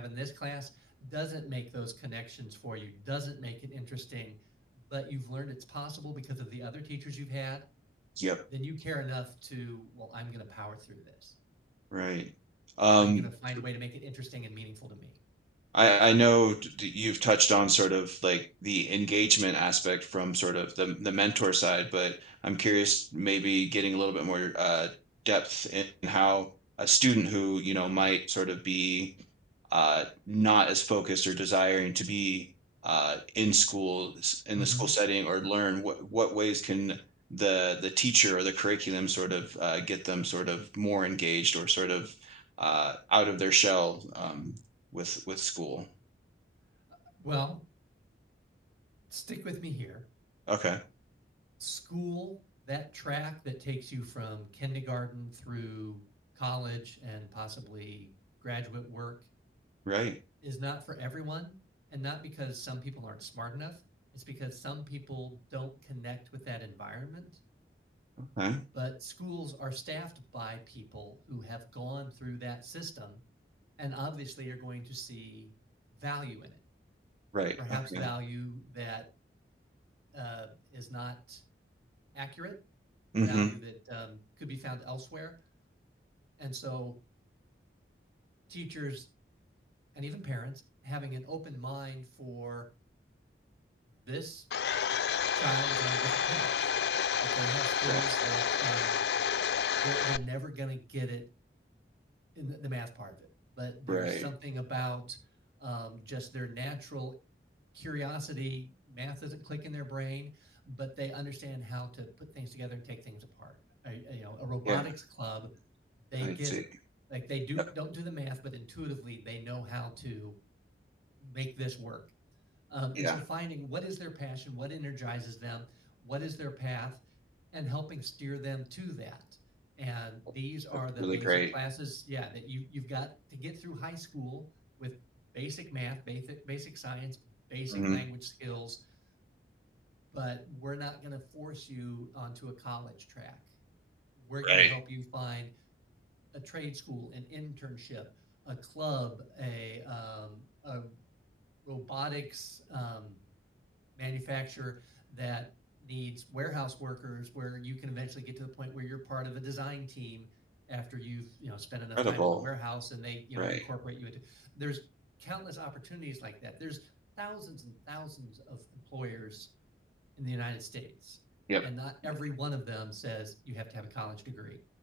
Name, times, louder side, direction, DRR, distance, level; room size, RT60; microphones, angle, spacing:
voice 1, 0.0-4.4 4.9-7.6 8.5-11.3 13.0-15.1 34.5-34.9 47.2-47.6 49.1-50.0 51.6-52.4 52.6-56.0 56.4-58.1 58.4-59.1 60.4-61.5 61.9-63.8 64.1-66.2 66.4-67.3 68.7-73.2 73.8-75.5 76.0-76.5 77.6-79.1 80.1-81.4 82.1-82.6 83.2-85.3 86.4-86.9 88.5-89.1 89.9-90.5 90.8-92.7 94.1-94.4 95.4-96.7 97.2-99.0 99.8-101.2 102.4-103.3 103.6-105.2 105.6-107.2 107.7-113.6 113.8-115.5 116.1-116.7 117.1-120.3 121.2-122.0 122.7-127.0 127.5-129.2 129.8-134.4 134.8-134.9 135.3-137.2 137.5-138.8 140.1-143.4 144.2-145.5 146.3-148.1 148.4-151.0 151.6-153.2 154.0-155.5 155.8-160.3 160.7-164.8 165.2-166.9 167.2-169.5 170.2-171.2 171.6-174.6, right 1 dB, 65° right, 4 dB, 2.5 m, -40 dB
voice 2, 11.9-12.3 12.8-13.2 15.7-24.9 25.3-26.4 26.8-29.1 29.7-32.4 32.8-37.0 37.3-44.5 44.9-45.9 50.5-50.8 59.9-60.1 68.2-68.6 77.3-77.6 77.9-78.1 83.1-83.5 97.9-98.0 103.9-104.2 114.7-114.8 116.2-116.6 123.0-123.2 131.0-131.5 137.7-138.0 144.4-144.7 162.0-162.4 163.4-163.6 171.5-171.6, right 3 dB, 35° right, 8 dB, 0.6 m, -28 dB
Domestic sounds home sounds, 94.5-100.2, left 7 dB, 70° left, 0.4 m, -30 dB
14.0 x 7.0 x 3.1 m, 0.28 s
head